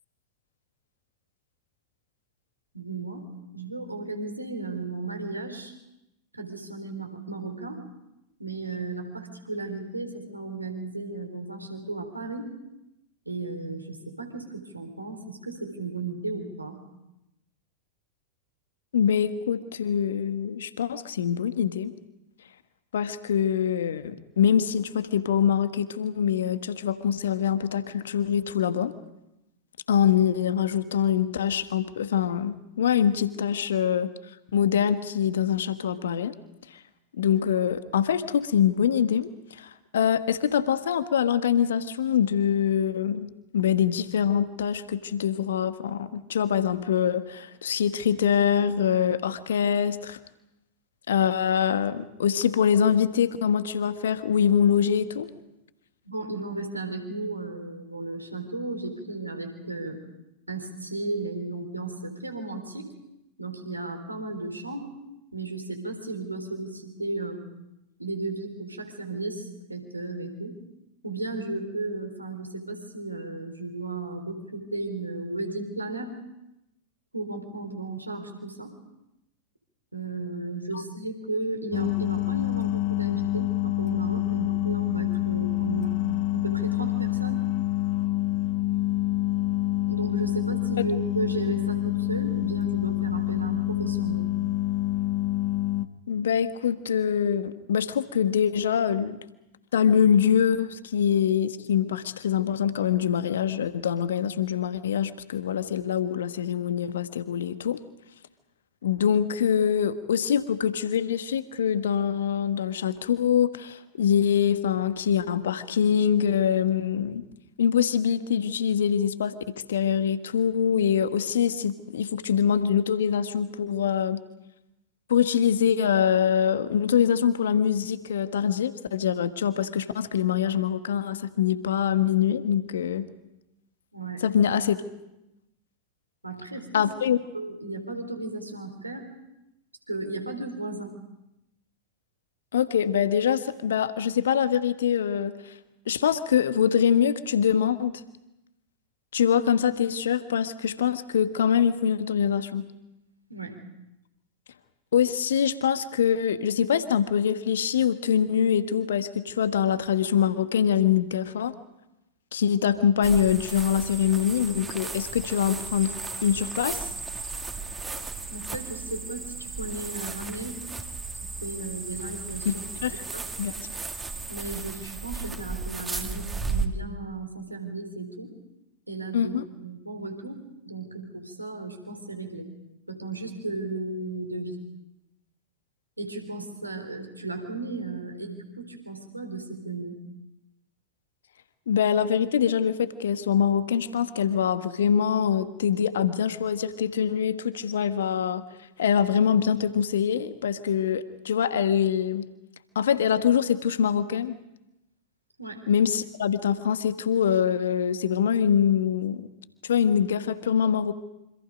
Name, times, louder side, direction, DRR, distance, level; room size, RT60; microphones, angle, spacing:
voice 1, 2.7-3.3 3.5-5.7 6.3-7.8 8.4-12.5 13.3-16.8 56.0-60.0 60.5-62.9 63.4-64.9 65.3-67.4 68.0-70.6 71.0-76.1 77.1-78.7 79.9-86.0 86.3-87.5 89.9-94.3 133.9-134.3 136.2-139.0 139.9-140.9 153.3-153.6 168.3-170.6 171.4-172.6 173.1-173.3 174.3-178.3 178.9-179.3 179.6-182.5 182.9-184.6 186.0-190.0 205.4-205.6, right 2 dB, 85° right, 5 dB, 3.9 m, -35 dB
voice 2, 18.9-21.9 22.9-28.9 29.9-34.1 34.5-36.3 37.2-39.3 39.6-50.2 51.1-55.3 96.1-99.2 99.7-107.8 108.8-117.2 117.6-119.4 119.7-124.2 125.1-133.1 134.2-134.8 136.7-137.2 142.5-145.3 145.9-147.9 149.1-152.6 154.9-161.5 162.3-165.9 166.2-166.8 172.4-172.5 172.8-172.9 173.4-173.7 179.1-179.4 191.7-198.4 198.8-202.3 202.7-204.3 205.7-209.2 209.6-210.9, left 8 dB, 65° left, 11 dB, 1.4 m, -24 dB
sound 1, 81.7-95.9, left 15 dB, 45° left, 1.2 m, -27 dB
sound 2, 163.0-176.7, right 4 dB, 15° right, 2.2 m, -35 dB
27.5 x 26.0 x 5.2 m, 0.91 s
figure-of-eight pair, 90°, 0 cm